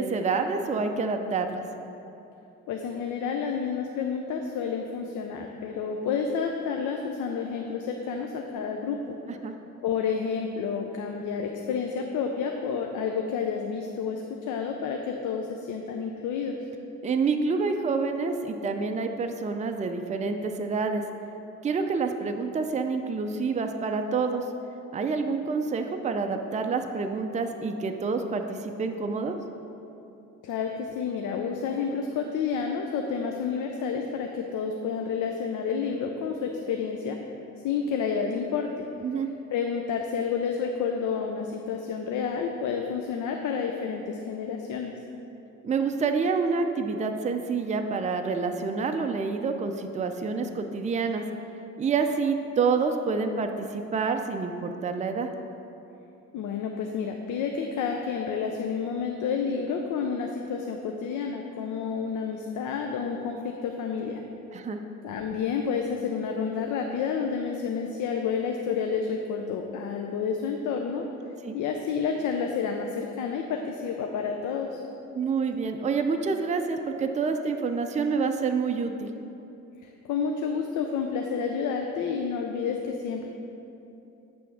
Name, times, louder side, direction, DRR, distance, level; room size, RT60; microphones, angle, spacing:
voice 1, 0.0-1.6 9.4-9.5 17.0-21.0 21.6-24.4 24.9-29.4 39.0-39.3 45.6-51.2 51.8-55.3 64.5-64.8 71.4-71.6 75.1-79.1, right 4 dB, 25° right, 5 dB, 0.5 m, -27 dB
voice 2, 2.7-9.2 9.8-16.6 30.4-37.2 37.6-38.9 39.5-44.9 56.3-64.2 65.0-71.1 71.5-74.8 79.8-83.3, left 6 dB, 80° left, 3 dB, 0.6 m, -30 dB
9.1 x 3.5 x 6.4 m, 2.8 s
cardioid pair, 90°, 30 cm